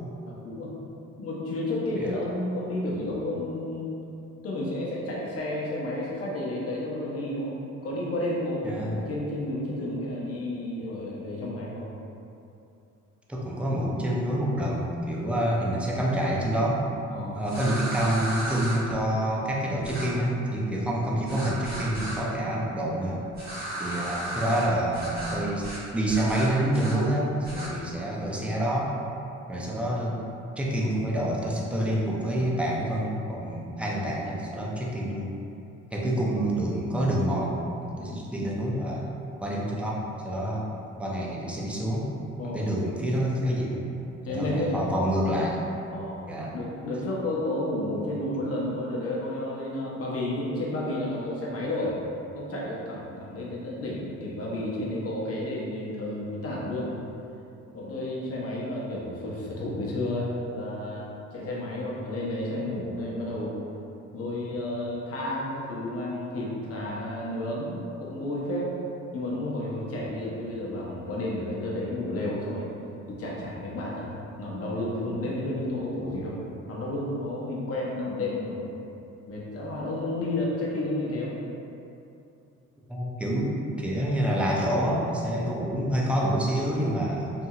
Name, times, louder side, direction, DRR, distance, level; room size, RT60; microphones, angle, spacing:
voice 1, 0.2-0.8 1.2-3.9 4.4-7.6 7.8-11.8 17.1-17.4 42.4-43.0 44.2-44.8 45.9-52.0 52.3-56.9 57.7-63.5 64.1-68.7 69.1-72.7 73.1-74.1 74.4-76.4 76.7-78.6 79.3-81.4, left 1 dB, 50° left, -5 dB, 0.7 m, -31 dB
voice 2, 8.6-9.0 13.3-16.8 17.3-23.2 23.8-25.7 25.9-28.9 29.5-30.2 30.6-35.3 35.9-37.5 37.8-39.0 39.4-40.7 41.0-42.1 42.4-43.8 44.3-45.6 46.3-46.5 82.9-87.3, right 1 dB, 5° right, -4 dB, 0.4 m, -27 dB
sound 1, 17.4-18.7 19.8-20.0 21.3-22.2 23.3-24.6 24.9-25.3 25.6-25.8 26.0-26.9 27.4-27.7, right 1 dB, 30° right, 1.2 m, -34 dB
2.8 x 2.6 x 2.3 m, 2.7 s
cardioid pair, 90°, 30 cm